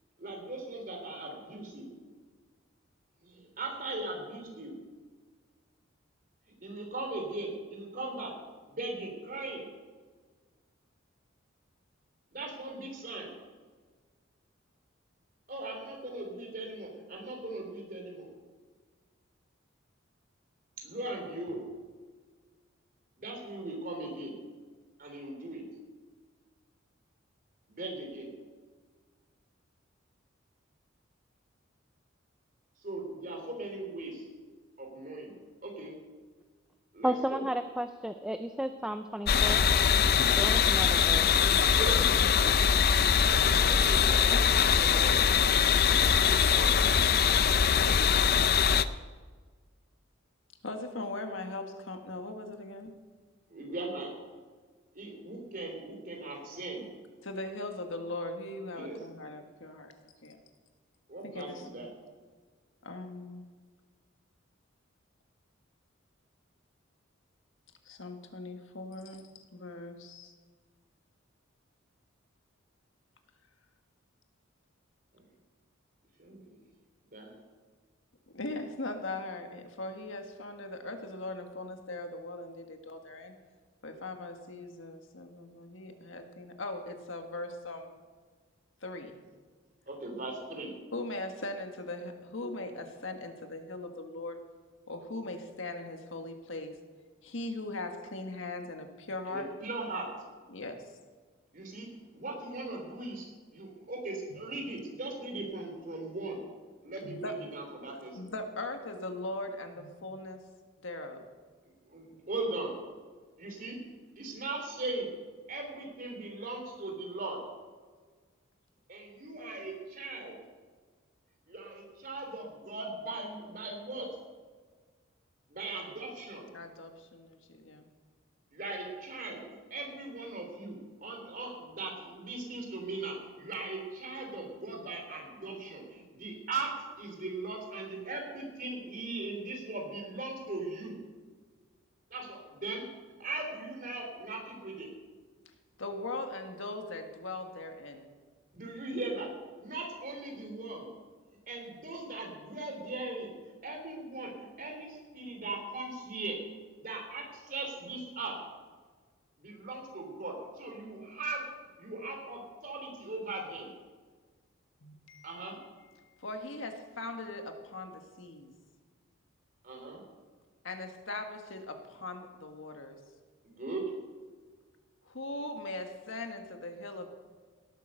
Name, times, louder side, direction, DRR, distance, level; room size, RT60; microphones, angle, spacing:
voice 1, 0.2-1.9 3.2-4.7 6.6-8.4 8.7-9.6 12.3-13.3 15.5-18.3 20.8-21.6 23.2-24.3 25.0-25.6 27.7-28.3 32.8-34.3 34.8-35.3 35.6-35.9 36.9-37.4 41.6-42.1 42.4-42.5 43.3-46.9 53.5-54.1 54.9-56.8 58.7-59.0 61.1-61.9 76.2-76.6 77.1-77.4 89.9-90.7 99.3-100.1 101.5-106.4 106.8-108.3 111.9-112.7 113.4-113.8 114.2-115.1 115.5-117.4 118.9-120.4 121.5-124.1 125.5-126.5 128.5-129.4 129.7-141.0 142.1-142.9 143.2-144.9 148.5-149.3 149.6-150.9 151.5-153.3 153.6-156.4 156.8-158.4 159.4-161.5 161.8-163.7 165.2-165.6 169.6-170.0 173.4-173.9, right 2 dB, 45° right, 2 dB, 3.4 m, -39 dB
voice 2, 37.0-39.6 40.4-41.3, right 1 dB, 5° right, 8 dB, 0.4 m, -33 dB
sound 1, 39.3-48.8, left 7 dB, 50° left, 0.5 m, -23 dB
voice 3, 50.6-52.9 57.2-59.9 60.2-60.4 61.2-61.6 62.8-63.5 67.8-70.3 78.3-83.4 83.8-88.0 88.8-89.2 90.9-94.4 94.9-96.8 97.2-99.5 100.5-100.8 107.0-107.3 108.1-110.4 110.8-111.2 126.5-127.9 145.8-148.1 164.8-165.5 166.2-168.5 170.6-173.0 175.1-177.1, left 2 dB, 75° left, 5 dB, 1.5 m, -40 dB
18.0 x 8.7 x 6.5 m, 1.5 s
head